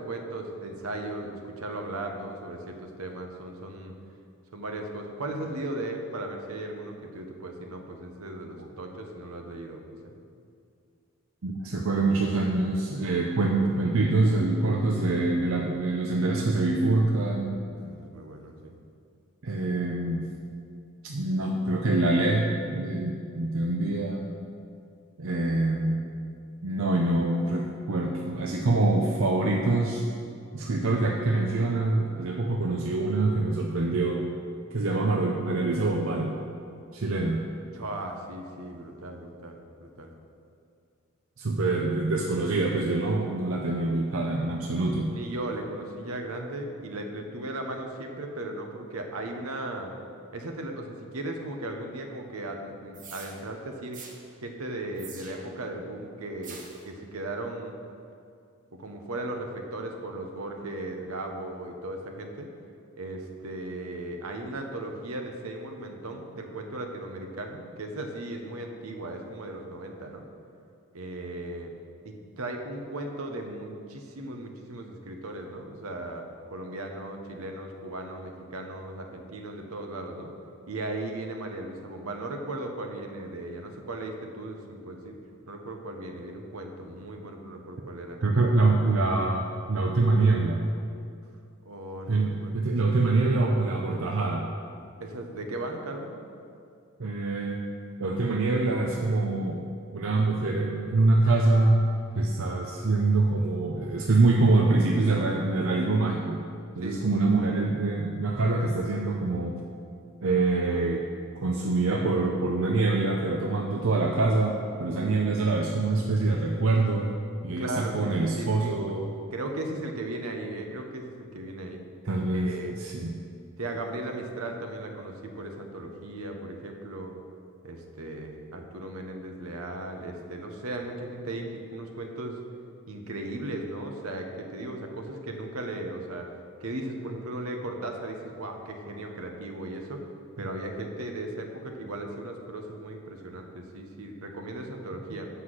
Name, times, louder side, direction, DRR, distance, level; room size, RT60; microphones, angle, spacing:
voice 1, 0.0-3.9 4.5-10.1 17.6-18.7 37.7-40.1 45.1-49.9 50.3-54.0 54.4-56.6 56.8-57.7 58.8-62.5 62.9-70.3 70.9-71.7 72.0-80.3 80.7-85.2 85.5-88.5 91.6-92.5 95.0-96.2 106.8-107.3 117.6-118.9 119.3-121.8 122.3-122.7 123.6-127.2 127.6-132.4 132.9-136.3 136.6-140.0 140.4-145.3, right 1 dB, 85° right, 3 dB, 1.0 m, -37 dB
voice 2, 11.4-17.6 19.4-20.2 21.0-24.2 25.2-26.0 26.6-30.0 30.5-34.2 34.7-36.3 36.9-37.4 41.4-45.1 88.2-90.6 92.1-94.5 97.0-97.6 98.0-99.6 99.9-101.8 102.2-106.4 106.8-109.6 110.2-111.0 111.4-117.1 117.4-119.1 122.1-123.1, right 2 dB, 70° right, 0 dB, 0.6 m, -25 dB
sound 1, 52.9-53.3 53.9-54.2 55.0-55.6 56.4-56.8, right 5 dB, 35° right, 1.0 m, -44 dB
8.0 x 5.8 x 6.4 m, 2.4 s
head